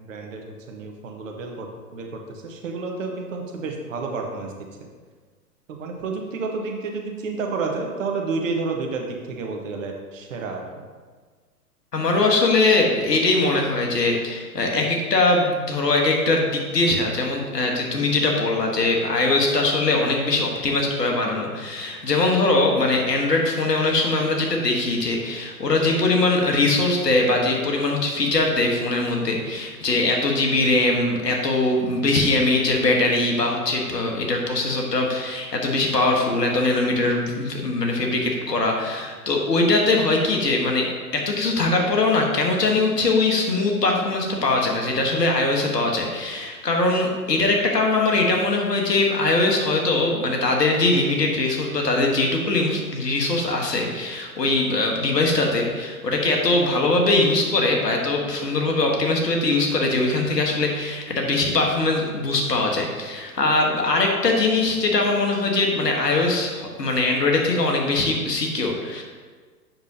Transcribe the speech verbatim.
ব্র্যান্ডের হচ্ছে নিউ ফোনগুলো বের কর বের করতেছে, সেগুলোতেও কিন্তু হচ্ছে বেশ ভালো পারফরম্যান্স দিচ্ছে। তো মানে প্রযুক্তিগত দিক দিয়ে যদি চিন্তা করা যায় তাহলে দুইটাই ধরো দুইটার দিক থেকে বলতে গেলে সেরা। আমারও আসলে এইটাই মনে হয় যে আহ, এক একটা ধরো এক একটা দিক দিয়ে সেরা। যেমন আহ, যে তুমি যেটা বললা যে আইওএসটা আসলে অনেক বেশি অপটিমাইজ করে বানানো। যেমন ধরো মানে অ্যান্ড্রয়েড ফোনে অনেক সময় আমরা যেটা দেখি যে ওরা যে পরিমাণ রিসোর্স দেয় বা যে পরিমাণ হচ্ছে ফিচার দেয় ফোনের মধ্যে, যে এত জিবি র্যাম, এত বেশি এমএইচ এর ব্যাটারি, বা হচ্ছে আহ, এটার প্রসেসরটা এত বেশি পাওয়ারফুল, এত ন্যানোমিটার মানে ফেব্রিকেট করা। তো ওইটাতে হয় কি যে মানে এত কিছু থাকার পরেও না কেন জানি হচ্ছে ওই স্মুথ পারফরমেন্সটা পাওয়া যায় না যেটা আসলে আইওএস এ পাওয়া যায়। কারণ এটার একটা কারণ আমার এটা মনে হয় যে আইওএস হয়তো মানে তাদের যে লিমিটেড রিসোর্স বা তাদের যেটুকু রিসোর্স আছে ওই ডিভাইসটাতে, ওটাকে এত ভালোভাবে ইউজ করে বা এত সুন্দরভাবে অপটিমাইজড ওয়েতে ইউজ করে যে ওইখান থেকে আসলে একটা বেশি পারফরমেন্স বুস্ট পাওয়া যায়। আর আরেকটা জিনিস যেটা আমার মনে হয় যে মানে আইওএস মানে অ্যান্ড্রয়েডের থেকে অনেক বেশি সিকিউর।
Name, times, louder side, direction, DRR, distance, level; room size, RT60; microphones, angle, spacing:
voice 1, 0.0-1.7 1.9-4.7 5.7-10.9, right 4 dB, 55° right, 2 dB, 1.3 m, -30 dB
voice 2, 11.9-69.0, left 2 dB, 85° left, 1 dB, 1.5 m, -21 dB
7.4 x 6.0 x 2.8 m, 1.5 s
figure-of-eight pair, 120°, 47 cm